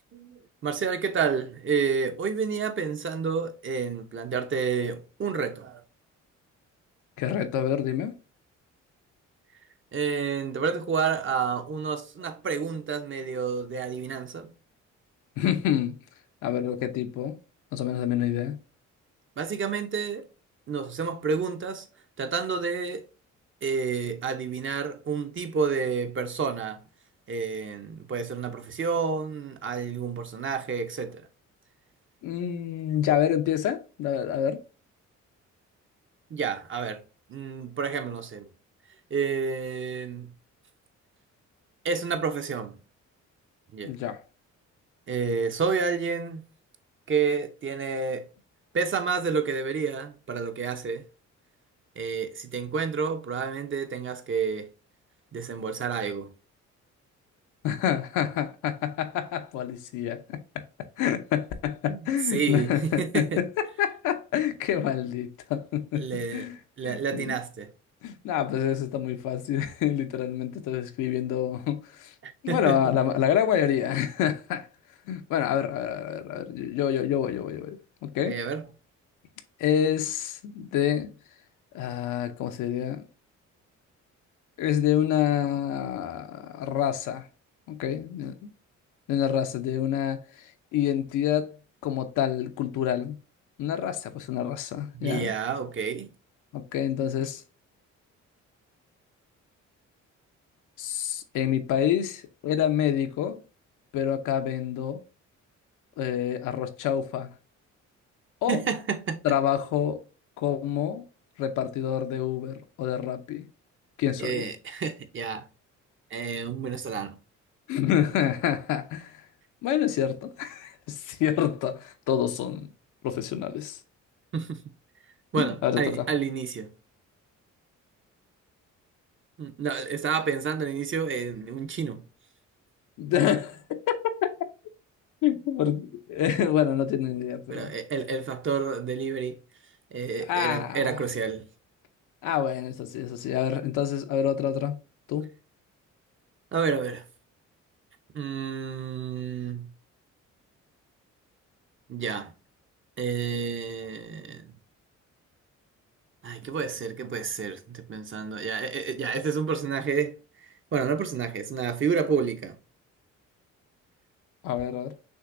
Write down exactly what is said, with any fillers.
Marcial, ¿qué tal? Eh, hoy venía pensando en plantearte un reto. ¿Qué reto? A ver, dime. En tratar de jugar a unos, unas preguntas medio de adivinanza. A ver, ¿qué tipo? Más o menos dame una idea. Básicamente nos hacemos preguntas tratando de eh, adivinar un tipo de persona. Eh, puede ser una profesión, algún personaje, etcétera. Mm, ya, a ver, empieza. A ver, a ver. Ya, a ver. mm, Por ejemplo, no sé. eh, es una profesión. Ya. Ya. Eh, soy alguien que tiene, pesa más de lo que debería para lo que hace. Eh, si te encuentro, probablemente tengas que desembolsar algo. Policía. Sí, Qué maldito. le, le, le atinaste. No, pues eso está muy fácil. Literalmente estás escribiendo. Bueno, a la, a la gran mayoría. Bueno, a ver, a ver, a ver, a ver. Yo, yo, yo voy, yo voy, yo voy. ¿Ok? Ok, a ver. Es de. Ah, ¿cómo se diría? Es de una raza, ¿ok? De de una raza, de una identidad como tal, cultural. Una raza, pues una raza, ¿ya? Ya, ok. Ok, entonces, s- en mi país era médico, pero acá vendo eh, arroz chaufa. O trabajo como repartidor de Uber o de Rappi. ¿Quién soy? Eh, ya, eh, un venezolano. Bueno, es cierto. Es cierto. Todos son profesionales. Bueno, Ahora te al, toca. al inicio. No, estaba pensando al inicio en un chino. Por- eh, Bueno, no tiene idea, Pero pero. el, el factor delivery eh, era, era Ah, crucial. ah, bueno, eso sí, eso sí. A ver, entonces, a ver, otra, otra. ¿Tú? A ver, a ver. Mm, ya. Eh, Ay, ¿qué puede ser? ¿Qué puede ser? Estoy pensando. Ya, eh, eh, ya, este es un personaje. Bueno, no personaje, es una figura pública. A ver, a ver.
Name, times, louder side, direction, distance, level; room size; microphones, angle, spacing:
voice 1, 0.1-5.8 9.9-14.5 19.4-20.3 20.7-21.9 22.2-23.1 23.6-26.8 27.3-31.3 36.3-37.0 37.3-38.4 39.1-40.3 41.8-42.8 43.7-43.9 45.1-46.4 47.1-48.3 48.7-51.0 52.0-54.7 55.3-56.3 61.9-62.0 62.3-63.4 65.9-66.5 66.8-67.7 72.2-72.8 78.3-78.6 94.9-96.1 108.5-109.2 114.2-115.4 116.1-117.1 124.3-124.6 125.3-126.7 129.4-132.0 137.5-139.4 139.9-141.4 146.5-147.0 148.1-149.7 151.9-152.3 153.0-154.5 156.2-160.1 160.4-162.6, right 6 dB, 40° right, 0.8 m, -29 dB
voice 2, 7.2-8.2 15.4-15.9 16.4-17.4 17.7-18.6 32.2-34.6 43.8-44.2 57.6-60.6 61.0-66.1 66.3-66.6 66.8-67.4 68.0-72.1 72.4-74.7 75.1-78.4 79.6-81.1 81.7-83.0 84.6-87.3 87.7-88.5 89.1-93.2 93.6-95.3 96.5-97.4 100.8-103.4 103.9-105.0 106.0-107.3 108.4-108.6 109.2-110.0 110.4-111.0 111.4-113.5 114.0-114.5 117.7-119.2 119.6-122.7 123.0-123.8 125.4-126.0 133.0-134.0 135.2-137.7 140.3-141.0 142.2-144.8 145.1-145.3 164.4-165.0, left 10 dB, 90° left, 0.7 m, -27 dB
6.3 x 3.0 x 2.6 m
cardioid pair, 90°, 30 cm